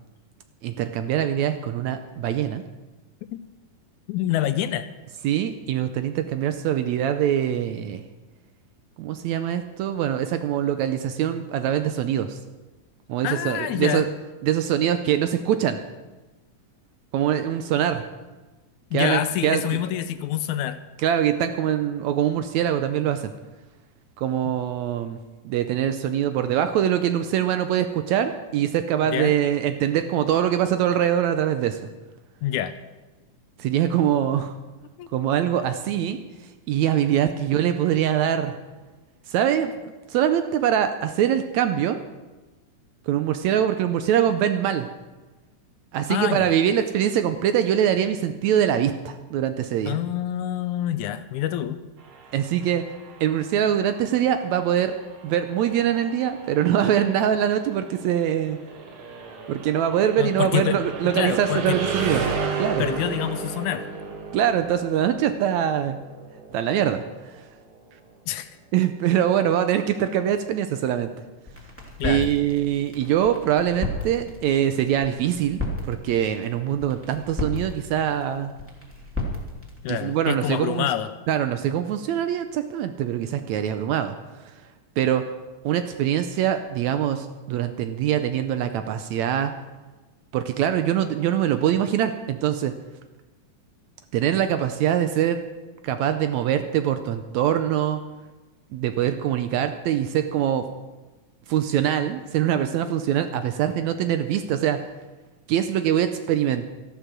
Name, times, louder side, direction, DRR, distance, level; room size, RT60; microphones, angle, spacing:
voice 1, 0.6-2.6 5.2-8.0 9.0-12.4 13.1-14.1 14.4-15.8 17.1-18.0 18.9-19.8 21.0-23.3 24.2-25.2 25.4-31.8 33.6-34.6 35.1-36.2 36.7-38.5 39.3-39.7 40.1-42.0 43.1-44.9 45.9-50.0 52.3-52.8 53.2-54.9 55.2-58.6 59.5-62.3 62.6-62.9 64.3-66.0 66.5-67.0 68.7-71.1 72.0-75.6 75.9-78.5 79.9-80.9 81.3-84.1 85.0-85.2 85.6-89.5 90.3-92.7 94.1-95.4 95.8-98.0 98.7-100.7 101.5-104.8 105.5-106.7, right 10 dB, 80° right, 9 dB, 1.8 m, -23 dB
voice 2, 4.1-4.9 13.2-14.1 18.9-20.8 29.1-29.3 32.4-32.7 35.0-35.1 46.1-46.5 49.9-51.8 60.2-60.8 61.1-61.8 62.8-63.9 68.3-68.5 72.0-72.3 79.8-81.1, left 12 dB, 80° left, 12 dB, 1.9 m, -26 dB
sound 1, 52.0-67.8, right 5 dB, 50° right, 1.9 m, -34 dB
sound 2, 71.5-80.3, left 2 dB, 5° right, 2.3 m, -34 dB
14.0 x 11.5 x 6.1 m, 1.2 s
omnidirectional pair, 3.7 m